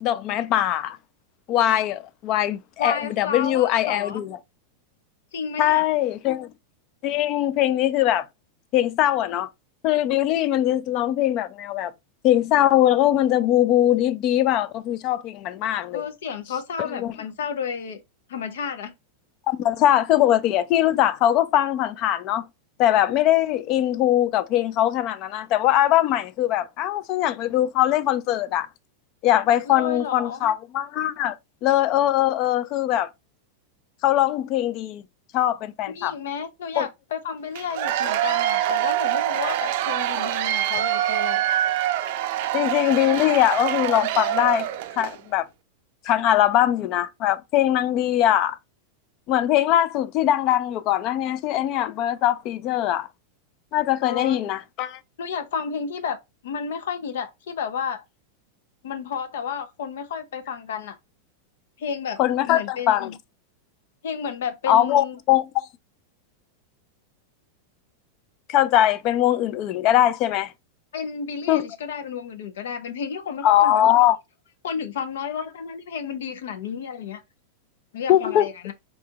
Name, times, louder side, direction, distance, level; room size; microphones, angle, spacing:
voice 1, 0.0-1.0 1.5-4.4 5.6-6.5 7.0-8.2 8.7-9.5 9.8-11.9 12.2-16.0 16.8-17.1 19.5-22.4 22.8-28.7 29.2-31.4 31.6-33.1 34.0-35.0 35.3-36.1 36.8-36.9 42.5-44.7 44.9-45.5 46.0-48.6 49.3-53.1 53.7-55.0 62.2-63.1 64.7-65.7 68.5-70.5 71.5-71.6 73.4-74.2 78.1-78.5, left 12 dB, 40° left, 0.3 m, -21 dB
voice 2, 2.8-4.2 5.3-5.8 15.9-18.0 18.3-18.9 29.7-30.4 35.9-41.4 54.0-54.4 55.2-56.2 56.4-58.0 58.8-61.0 61.8-62.2 62.5-63.2 64.0-65.2 70.9-74.1 74.6-77.2 77.9-78.7, left 6 dB, 80° left, 0.6 m, -31 dB
Cheering / Applause / Crowd, 37.5-45.2, right 13 dB, 60° right, 0.4 m, -25 dB
4.0 x 2.3 x 2.7 m
supercardioid pair, 140°, 0 cm